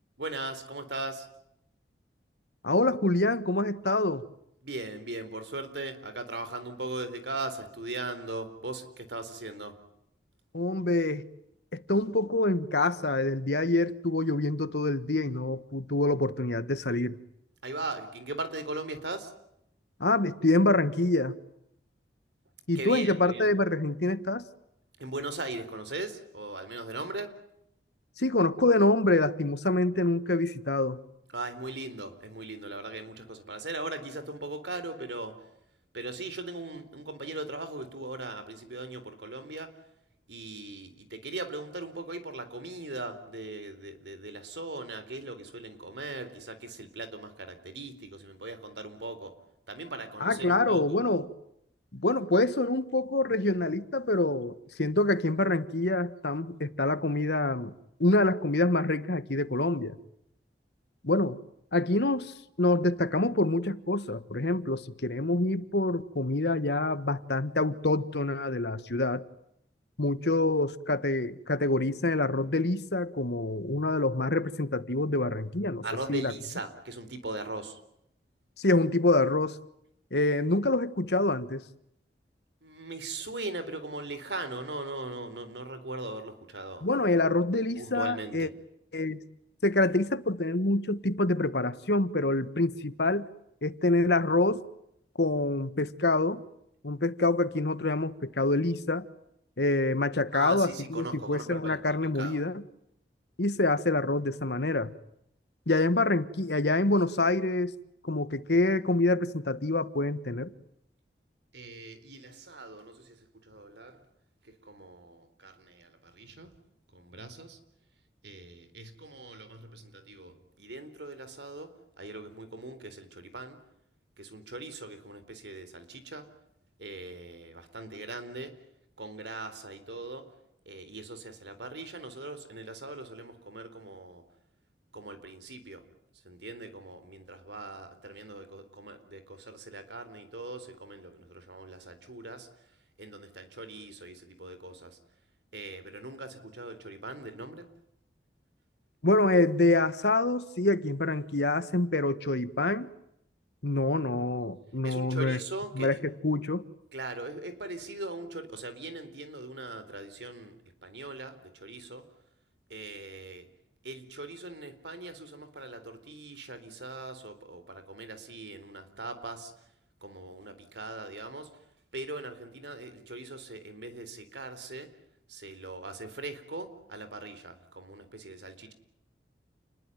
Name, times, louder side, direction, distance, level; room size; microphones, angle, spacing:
voice 1, 0.2-1.3 4.6-9.8 17.6-19.3 22.7-23.5 25.0-27.4 31.3-35.4 35.9-39.7 40.3-49.3 49.7-50.8 75.8-77.8 82.6-86.9 87.8-88.5 100.3-101.8 102.1-102.4 111.5-114.0 114.4-116.6 116.9-117.6 118.2-123.6 124.2-126.3 126.8-128.5 129.0-130.3 130.7-134.2 134.9-135.8 136.2-142.5 143.0-145.0 145.5-147.6 154.8-156.0 156.9-162.1 162.7-163.5 163.8-169.5 170.0-171.5 171.9-174.9 175.3-178.7, right 2 dB, 85° right, 4.2 m, -39 dB
voice 2, 2.6-4.2 10.5-11.2 11.7-17.2 20.0-21.4 22.7-24.4 28.2-31.0 50.2-51.3 51.9-57.7 58.0-59.9 61.0-61.4 61.7-69.2 70.0-75.8 76.1-76.3 78.6-79.6 80.1-81.6 86.8-88.5 88.9-89.2 89.6-93.3 93.6-94.6 95.2-96.4 96.8-99.1 99.6-102.5 103.4-104.9 105.7-107.7 108.0-110.5 149.0-152.9 153.6-155.4 155.7-156.6, left 2 dB, 70° left, 1.4 m, -26 dB
29.5 x 21.5 x 9.2 m
head